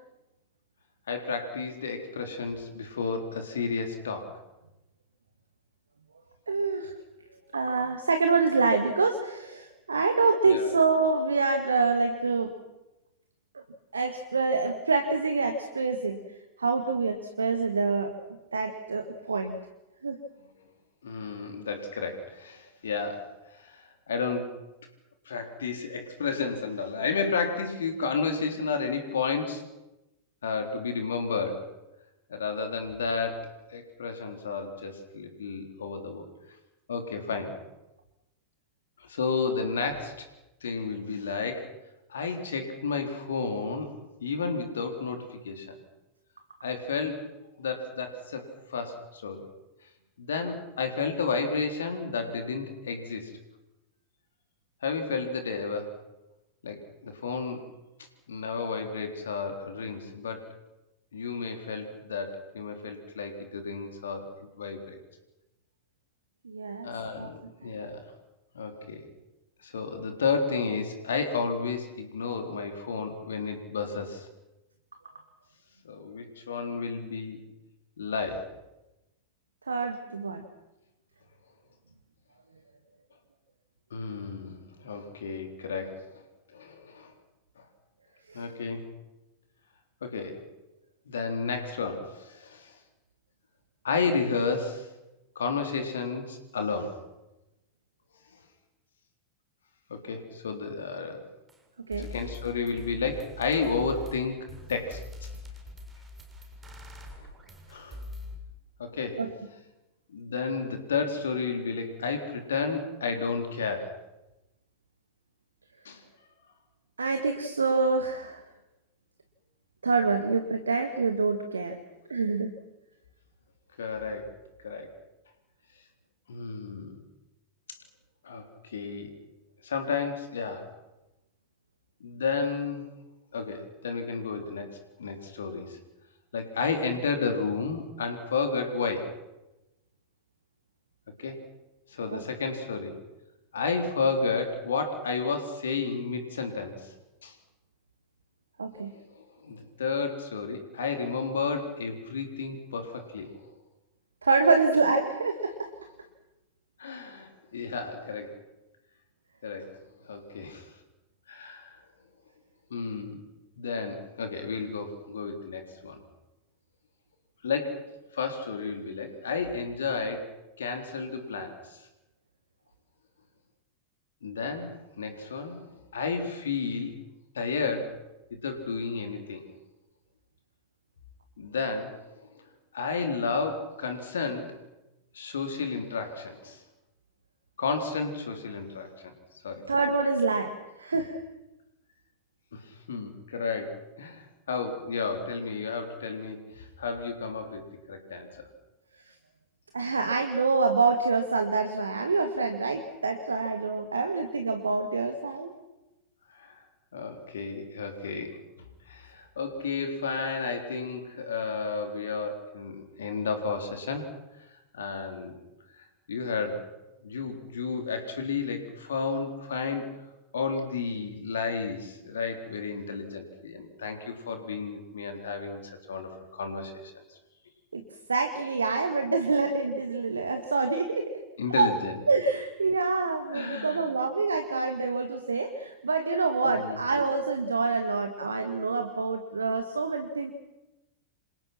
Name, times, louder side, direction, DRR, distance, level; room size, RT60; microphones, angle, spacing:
voice 1, 1.1-4.3 10.5-10.8 21.0-24.5 25.3-29.6 30.4-31.6 32.3-36.3 36.9-37.5 39.0-40.3 40.6-41.7 42.1-43.9 44.2-45.8 46.6-47.3 47.6-49.5 50.2-53.3 54.8-56.0 56.6-57.6 58.3-60.5 61.1-64.3 64.6-65.0 66.8-68.1 68.5-69.1 69.6-74.3 75.8-77.4 78.0-78.5 83.9-86.1 86.5-87.1 87.6-87.7 88.3-88.9 90.0-90.4 91.1-92.8 93.8-94.9 95.4-97.0 99.9-101.3 102.0-105.3 107.2-107.3 107.7-108.0 108.8-109.3 110.1-113.9 115.9-116.0 123.8-124.3 124.6-124.9 126.3-127.0 128.2-129.1 129.6-130.7 132.0-132.9 133.3-134.7 135.0-135.8 136.3-139.1 141.2-141.4 141.9-143.0 143.5-146.9 147.2-147.4 148.9-153.4 156.8-158.3 159.4-159.7 160.0-160.7 161.3-161.8 162.7-163.2 163.6-166.0 167.4-167.8 168.1-170.3 170.6-171.9 174.2-176.9 177.3-177.9 178.4-179.4 181.4-182.4 182.7-184.6 185.1-186.6 187.6-189.6 192.5-198.4 206.3-206.6 206.9-214.0 214.4-214.5 214.7-215.4 216.1-216.6 217.0-219.9 220.3-227.2 231.4-231.9 233.3-233.9 236.4-236.8, left 5 dB, 65° left, 5 dB, 3.8 m, -32 dB
voice 2, 6.5-6.9 7.5-12.5 13.9-16.2 16.6-18.1 18.5-19.6 20.0-20.2 66.4-66.9 67.2-67.3 79.7-80.4 88.3-88.5 101.9-102.1 109.2-109.3 117.0-118.4 119.8-121.8 122.1-122.5 142.1-142.2 148.6-148.9 154.2-155.7 189.7-191.2 199.7-205.5 227.7-227.8 228.1-231.1 231.5-231.7 232.1-240.3, right 4 dB, 75° right, 7 dB, 2.1 m, -26 dB
sound 1, 101.5-101.6 101.9-108.3, left 2 dB, 15° right, 6.7 m, -43 dB
29.5 x 27.5 x 6.0 m, 0.97 s
figure-of-eight pair, 90°, 0 cm